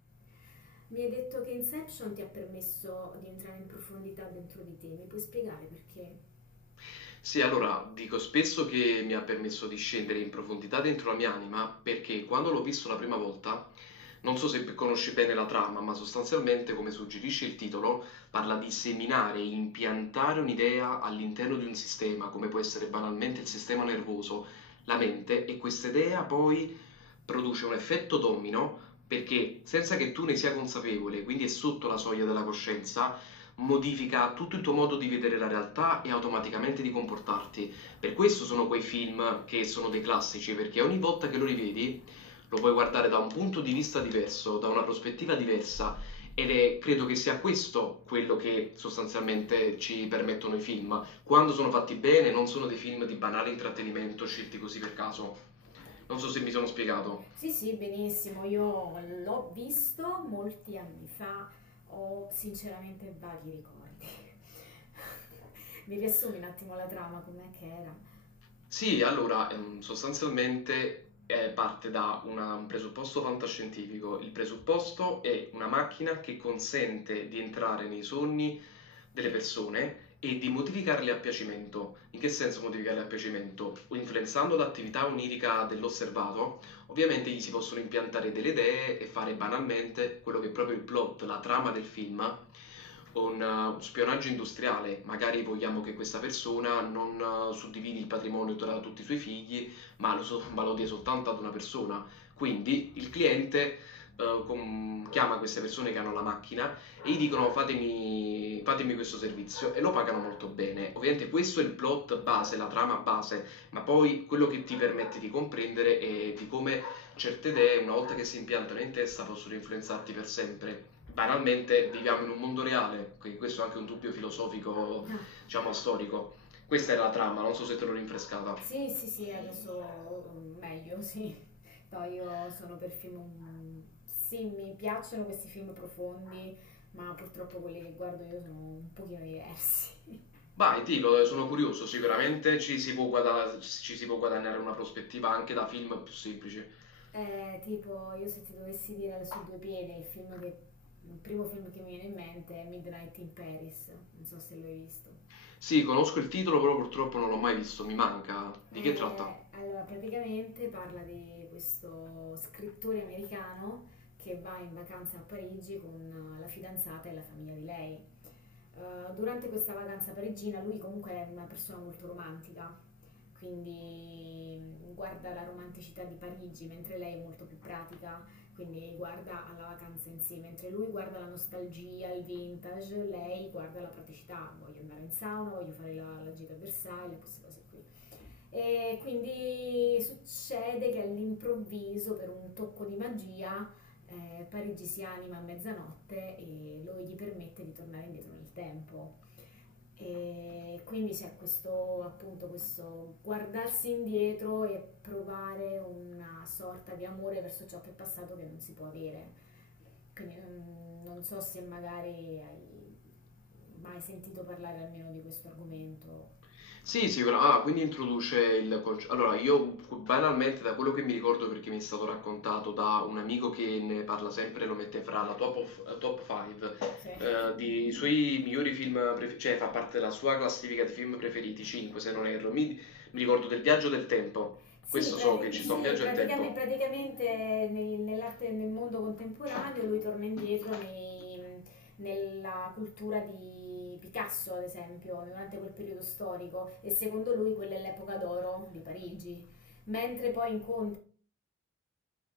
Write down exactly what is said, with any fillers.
Mi hai detto che Inception ti ha permesso di entrare in profondità dentro di te, mi puoi spiegare perché? Sì, allora dico spesso che mi ha permesso di scendere in profondità dentro la mia anima perché quando l'ho visto la prima volta, non so se conosci bene la trama, ma sostanzialmente, come suggerisce il titolo, parla di seminare, impiantare un'idea all'interno di un sistema, come può essere banalmente il sistema nervoso, la mente, e questa idea poi produce un effetto domino perché senza che tu ne sia consapevole, quindi è sotto la soglia della coscienza, modifica tutto il tuo modo di vedere la realtà e automaticamente di comportarti. Per questo sono quei film che sono dei classici, perché ogni volta che lo rivedi lo puoi guardare da un punto di vista diverso, da una prospettiva diversa, ed è, credo che sia questo quello che sostanzialmente ci permettono i film. Quando sono fatti bene, non sono dei film di banale intrattenimento scelti così per caso. Non so se mi sono spiegato. Sì, sì, benissimo. Io l'ho visto molti anni fa, ho sinceramente vaghi ricordi. Mi riassumi un attimo la trama, com'è che era? Sì, allora, ehm, sostanzialmente eh, parte da una- un presupposto fantascientifico. Il presupposto è una macchina che consente di entrare nei sogni delle persone e di modificarli a piacimento. In che senso modificarli a piacimento? Influenzando l'attività onirica dell'osservato, ovviamente gli si possono impiantare delle idee e fare banalmente quello che è proprio il plot, la trama del film, un uh, spionaggio industriale. Magari vogliamo che questa persona non uh, suddividi il patrimonio tra tutti i suoi figli, ma lo, so- ma lo dia soltanto ad una persona. Quindi il cliente uh, com- chiama queste persone che hanno la macchina e gli dicono fatemi, fatemi questo servizio e lo pagano molto bene. Ovviamente questo è il plot base, la trama base, ma poi quello che ti permette di comprendere è di come certe idee, una volta che si impiantano in testa, possono influenzarti per sempre. Banalmente viviamo in un mondo reale, quindi questo è anche un dubbio filosofico, Ah. diciamo storico. Questa era la trama, non so se te l'ho rinfrescata. Sì, sì, sì, adesso meglio, sì. No, io sono per film... mm, Sì, mi piacciono questi film profondi, ma purtroppo quelli che guardo io sono un pochino diversi. Vai, dillo, sono curioso, sicuramente ci si può guada- ci si può guadagnare una prospettiva anche da film più semplici. Eh, tipo, io se ti dovessi dire su due piedi, il film che, il primo film che mi viene in mente è Midnight in Paris, non so se l'hai visto. Sì, conosco il titolo, però purtroppo non l'ho mai visto, mi manca. Di che tratta? Eh, allora, praticamente parla di questo scrittore americano che va in vacanza a Parigi con la fidanzata e la famiglia di lei. Eh, durante questa vacanza parigina lui comunque è una persona molto romantica, quindi guarda la romanticità di Parigi, mentre lei è molto più pratica, quindi guarda alla vacanza in sé, mentre lui guarda la nostalgia, il vintage, lei guarda la praticità, voglio andare in sauna, voglio fare la, la gita a Versailles, queste cose qui. E quindi succede che all'improvviso, per un tocco di magia, eh, Parigi si anima a mezzanotte e lo gli permette di tornare indietro nel tempo. E quindi c'è questo, appunto, questo guardarsi indietro e provare una sorta di amore verso ciò che è passato che non si può avere. Quindi mm, non so se magari hai mai sentito parlare almeno di questo argomento. Sì, sì, però- ah, quindi introduce il concetto. Allora, io banalmente da quello che mi ricordo, perché mi è stato raccontato da un amico che ne parla sempre, lo mette fra la top, of- top cinque Sì. eh, di suoi migliori film, pref- cioè fa parte della sua classifica di film preferiti, cinque se non erro. Mi, mi ricordo del Viaggio del Tempo, Sì, questo so che ci sta un sì, viaggio del praticamente, tempo. praticamente nel- nell'arte, nel mondo contemporaneo lui torna indietro nei- nella cultura di Picasso, ad esempio, durante quel periodo storico, e secondo lui quella è l'epoca d'oro di Parigi, mentre poi incontra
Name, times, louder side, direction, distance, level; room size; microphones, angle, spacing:
voice 1, 0.9-5.6 6.0-6.2 57.4-61.5 61.9-64.3 64.5-68.0 125.0-125.3 128.7-131.4 131.9-133.8 134.3-136.6 136.9-140.2 141.9-142.0 147.1-150.6 151.0-154.9 158.7-163.8 164.3-168.0 168.8-172.8 173.4-177.3 177.6-178.2 178.6-187.2 188.5-193.7 194.1-199.1 200.0-209.3 210.2-212.8 213.7-216.2 227.0-227.5 234.9-241.6 242.0-249.4 249.9-251.0, left 5 dB, 40° left, 0.6 m, -38 dB
voice 2, 6.8-55.4 55.7-57.3 68.7-71.0 71.3-126.4 126.7-128.7 129.3-130.0 140.6-147.0 149.3-149.4 155.3-159.3 216.6-234.6 234.9-236.5 239.5-239.7, left 5 dB, 85° left, 0.4 m, -31 dB
4.1 x 2.7 x 2.5 m
head